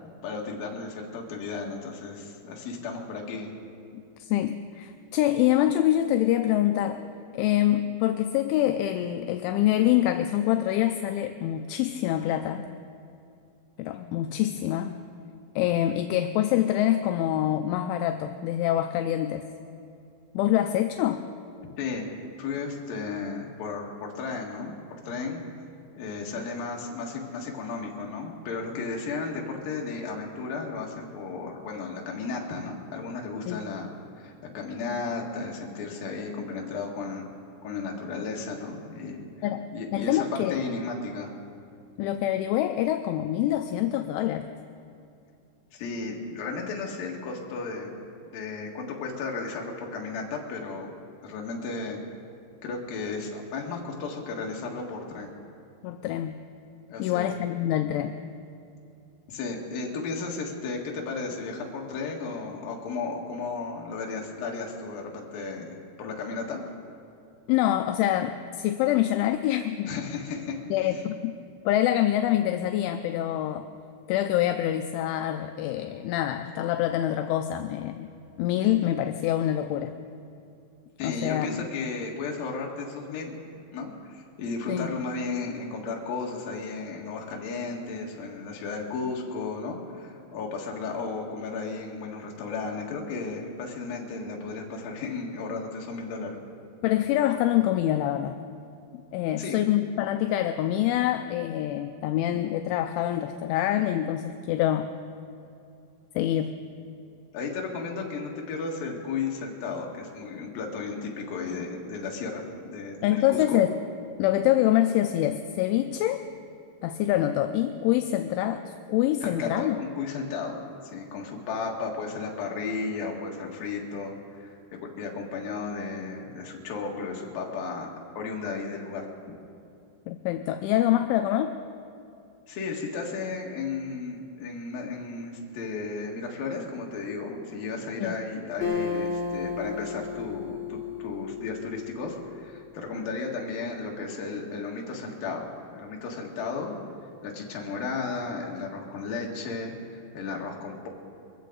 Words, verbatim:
para utilizarlo de cierta utilidad, ¿no? Entonces, así estamos por aquí. Sí. Che, y de Machu Picchu te quería preguntar, em, porque sé que el, el Camino del Inca, que son cuatro días, sale muchísima plata, pero muchísima, em, y que después el tren es como más barato desde Aguascalientes. ¿Vos lo has hecho? Sí, fui este, por, por tren, ¿no? Por tren eh, sale más, más, e- más económico, ¿no? Pero los que desean el deporte de aventura lo hacen por, bueno, la caminata, ¿no? A algunos les gusta Sí. la, la caminata, el sentirse ahí compenetrado con, con la naturaleza, ¿no? Y, Claro. y, El y tema esa es parte que enigmática. lo que averigüé era como mil doscientos dólares. Sí, realmente no sé el costo de, de cuánto cuesta realizarlo por caminata, pero realmente creo que es, es más costoso que realizarlo por tren. Por tren. Así Igual es. está lindo el tren. Sí, eh, ¿tú piensas, este, qué te parece, viajar por tren o, o cómo, cómo lo verías, lo harías tú de repente por la caminata? No, o sea, si fuera millonaria, eh, por ahí la caminata me interesaría, pero creo que voy a priorizar, eh, nada, gastar la plata en otra cosa. Me- mil me parecía una locura. O Sí, yo sea, pienso que puedes ahorrarte esos mil, ¿no? Y disfrutarlo sí, más bien en, en comprar cosas ahí en, en Aguascalientes o en la ciudad del Cusco, ¿no? O pasarla, o comer ahí en buenos restaurantes. Creo que fácilmente la podrías pasar bien ahorrándote esos mil dólares. prefiero gastarlo en comida, la verdad. Eh, soy muy Sí, fanática de la comida, eh, también he trabajado en restaurantes, entonces quiero seguir. ahí te recomiendo que no te pierdas el cuy saltado, que es muy, un plato bien típico ahí de, de la sierra, de- del Entonces es, Cusco. lo que tengo que comer sí o sí es ceviche, así lo anoto, y cuy central, cuy Exacto, un central. cuy saltado, sí, con su papa, puede ser la parrilla o puede ser frito, y cu- y acompañado de, de su choclo, de su papa oriunda ahí del lugar. Perfecto. ¿Y algo más para comer? Sí, si estás en, en, en, en, este, Miraflores, como te digo, si llegas a ir Sí. ahí, ahí este, para empezar tu- tu- tus días turísticos, te recomendaría también lo que es el, el lomito saltado. El lomito saltado, la chicha morada, el arroz con leche, el arroz con pollo.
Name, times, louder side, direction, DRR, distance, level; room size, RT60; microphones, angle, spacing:
voice 1, 0.2-3.5 21.8-22.1 22.4-24.7 25.0-25.4 26.0-37.3 37.6-39.3 39.7-41.3 45.8-48.0 48.3-50.9 51.2-52.0 52.6-55.3 56.9-57.3 59.3-66.6 69.9-70.6 81.0-83.4 83.7-96.4 99.4-99.6 107.3-113.6 119.2-124.6 125.0-127.9 128.1-129.1 132.5-145.5 145.7-146.8 147.2-150.9, left 4 dB, 60° left, -1 dB, 3.0 m, -34 dB
voice 2, 3.9-7.0 7.3-12.7 13.8-15.0 15.6-19.5 20.3-21.3 33.5-33.6 39.4-39.7 39.9-40.6 42.0-44.5 55.8-56.4 57.0-58.2 67.5-69.9 70.7-71.3 71.7-73.7 74.1-78.1 78.4-79.9 81.0-81.6 84.7-84.9 96.8-98.4 99.1-104.9 106.2-106.5 113.0-113.8 114.2-116.2 116.8-119.8 130.1-131.6 138.0-138.2, left 12 dB, 85° left, 8 dB, 2.9 m, -25 dB
Acoustic guitar, 138.6-142.2, left 5 dB, 35° left, 3.8 m, -33 dB
24.0 x 15.0 x 3.9 m, 2.6 s
omnidirectional pair, 5.7 m